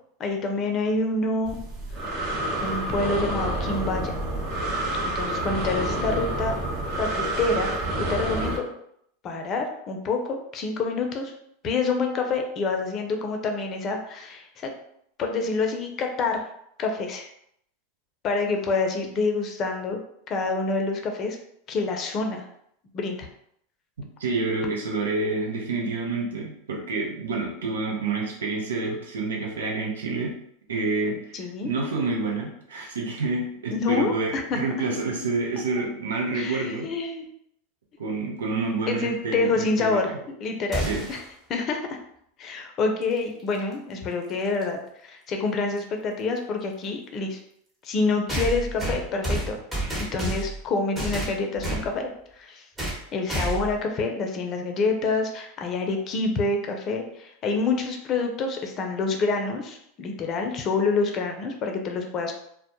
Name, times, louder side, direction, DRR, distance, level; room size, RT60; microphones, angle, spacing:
voice 1, 0.2-1.6 1.9-2.1 2.6-4.2 5.0-6.6 7.0-7.7 8.0-8.6 9.2-11.3 11.6-14.7 15.2-16.5 16.8-17.3 18.2-20.0 20.3-21.4 21.7-22.5 22.9-23.3 31.3-31.7 33.7-34.6 36.3-37.3 38.9-41.2 41.5-42.0 42.4-47.4 47.8-49.6 50.0-52.6 53.1-62.3, left 3 dB, 40° left, 3 dB, 0.5 m, -27 dB
Breathing, 1.5-8.6, right 1 dB, 50° right, 0.9 m, -28 dB
voice 2, 24.2-30.3 30.7-36.9 38.0-40.2 40.8-41.0, right 3 dB, 85° right, -1 dB, 0.6 m, -28 dB
Zombie beatdown FX, 40.7-41.3 43.4-43.5 44.6-44.7 48.3-50.6 51.0-51.9 52.8-53.0 53.3-53.8, right 1 dB, 20° right, 0.9 m, -29 dB
2.1 x 2.0 x 2.9 m, 0.71 s
hypercardioid pair, 95°, 0 cm